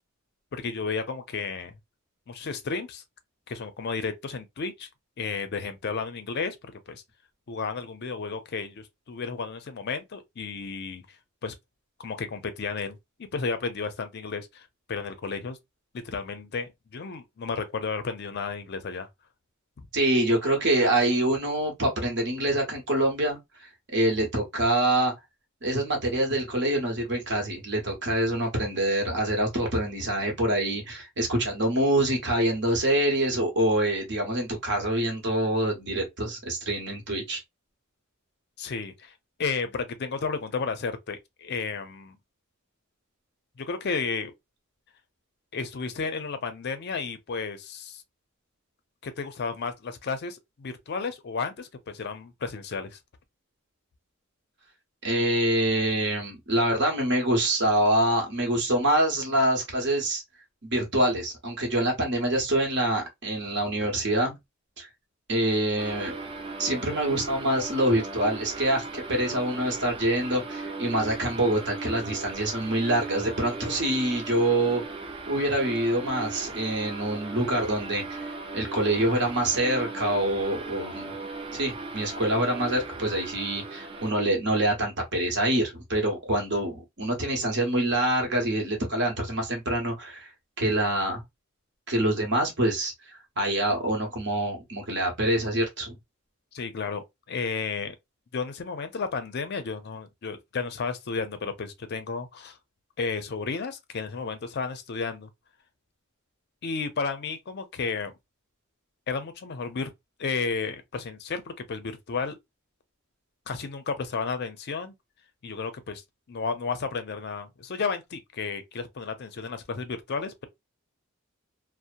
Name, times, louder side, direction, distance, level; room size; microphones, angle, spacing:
voice 1, 0.5-1.7 2.3-3.0 3.5-4.9 5.2-7.0 7.5-11.0 11.4-11.5 12.0-15.6 15.9-19.1 38.6-39.1 39.4-42.2 43.6-44.3 45.5-48.0 49.0-53.0 96.5-97.9 98.3-102.6 103.0-105.3 106.6-108.2 109.1-109.9 110.2-112.3 113.5-114.9 115.4-116.0 116.3-120.5, left 5 dB, 50° left, 0.5 m, -32 dB
voice 2, 19.9-25.1 25.6-37.4 55.0-60.2 60.6-64.4 64.8-64.9 65.3-66.1 66.6-74.8 75.3-81.1 81.5-90.3 90.6-91.2 91.9-92.9 93.4-96.0, right 1 dB, 55° right, 1.1 m, -25 dB
sound 1, 65.8-84.1, right 3 dB, 25° right, 0.5 m, -38 dB
2.8 x 2.0 x 2.4 m
head